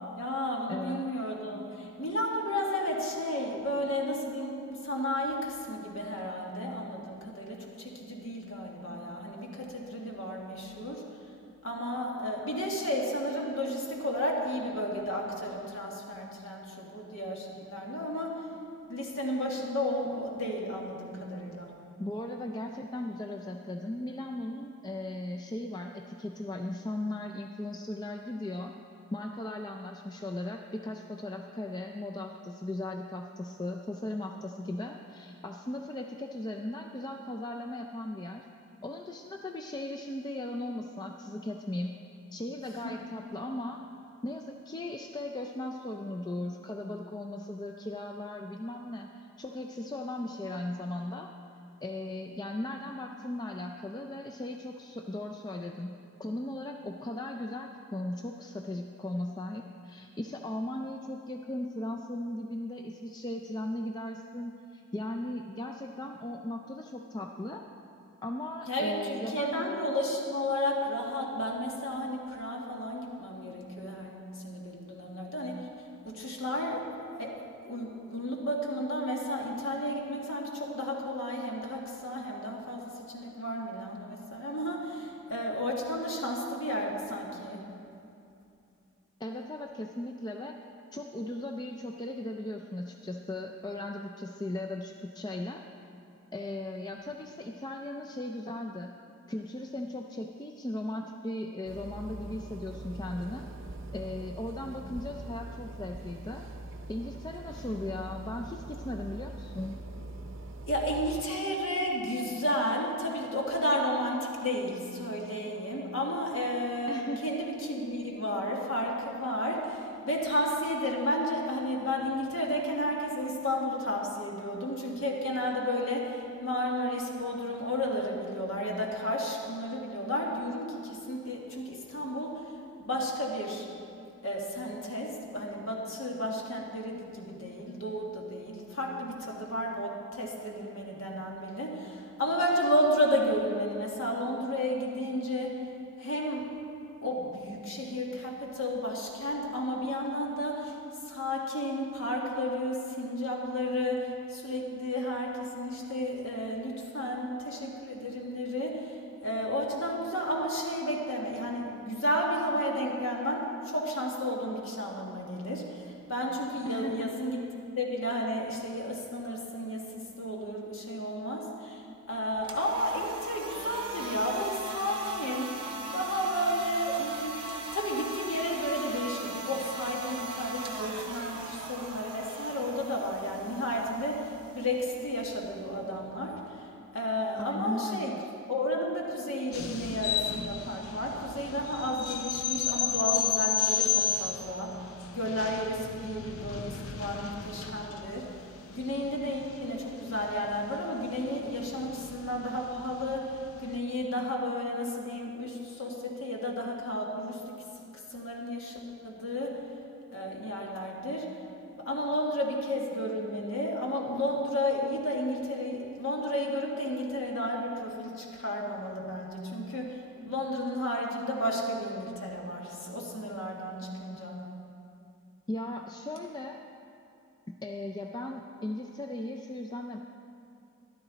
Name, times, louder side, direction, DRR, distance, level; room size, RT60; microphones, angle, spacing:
voice 1, 0.1-11.0 11.6-18.4 18.9-21.7 42.8-43.0 68.7-75.7 76.0-76.8 77.1-77.3 77.6-87.6 104.6-104.7 107.6-108.0 110.7-132.4 132.8-133.7 134.2-145.5 146.0-146.5 147.0-150.8 151.1-167.4 167.8-171.8 172.1-175.7 175.9-177.4 177.7-186.7 186.9-188.1 188.5-198.2 198.7-203.3 203.6-207.5 208.1-209.6 210.1-211.3 211.7-224.4, equal, 65° left, -1 dB, 1.7 m, -32 dB
voice 2, 0.7-1.1 22.0-28.7 29.1-38.5 38.8-41.9 42.3-43.8 44.2-51.3 51.8-55.9 56.2-67.6 68.2-69.9 89.2-90.6 90.9-95.6 96.3-98.9 99.3-103.5 103.9-106.4 106.9-109.8 116.9-117.3 166.7-167.4 187.4-188.2 225.5-226.6 227.6-230.0, left 1 dB, 20° left, 2 dB, 0.4 m, -37 dB
sound 1, 101.7-111.2, right 2 dB, 60° right, 0.6 m, -43 dB
sound 2, 172.3-186.4, right 2 dB, 20° right, 1.0 m, -40 dB
sound 3, 189.5-203.6, left 8 dB, 80° left, 0.6 m, -33 dB
14.0 x 12.0 x 4.0 m, 2.6 s
head